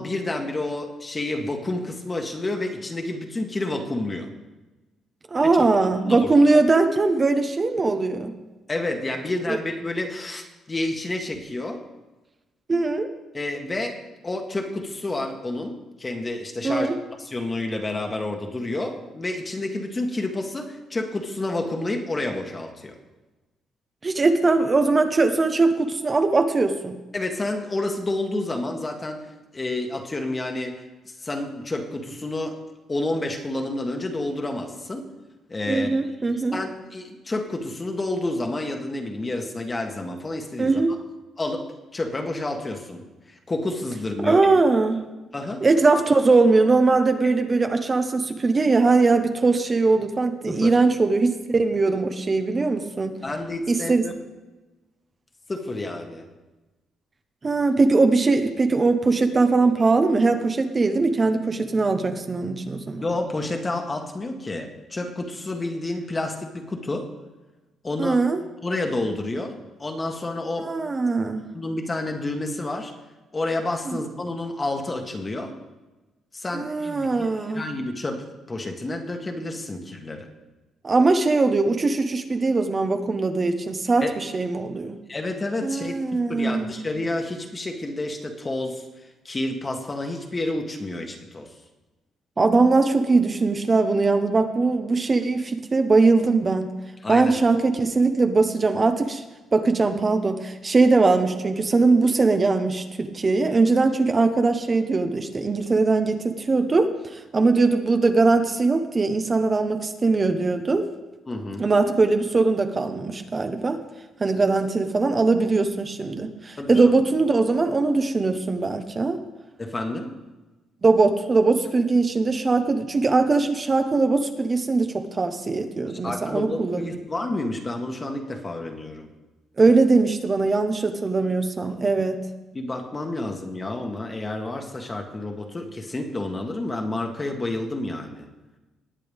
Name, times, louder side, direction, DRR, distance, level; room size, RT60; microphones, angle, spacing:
voice 1, 0.0-4.3 6.0-6.3 8.7-11.8 13.3-23.0 27.1-32.6 32.9-35.0 35.5-35.9 36.5-40.8 41.4-44.4 45.3-45.6 50.5-50.7 53.2-54.1 55.5-56.3 63.0-67.1 67.8-68.2 68.6-70.7 71.5-72.9 73.3-75.6 76.3-80.3 84.0-84.1 85.1-88.9 89.3-91.5 97.0-97.3 111.3-111.7 114.3-114.4 116.6-116.8 119.6-120.1 125.9-129.1 131.6-131.8 132.5-138.3, left 2 dB, 25° left, 3 dB, 1.7 m, -29 dB
voice 2, 5.3-8.3 9.5-9.6 12.7-13.1 16.6-17.0 24.0-27.0 35.7-36.6 40.6-40.9 44.2-45.0 45.6-53.1 53.7-54.0 57.4-63.0 68.0-68.4 70.6-71.4 73.9-74.0 76.5-77.6 80.8-85.0 85.6-86.7 92.4-96.7 97.1-99.2 99.5-110.8 111.6-113.8 114.2-119.2 120.8-126.9 129.6-132.2, right 3 dB, 30° right, 7 dB, 1.0 m, -21 dB
19.0 x 8.3 x 3.6 m, 1.1 s
cardioid pair, 90°, 0 cm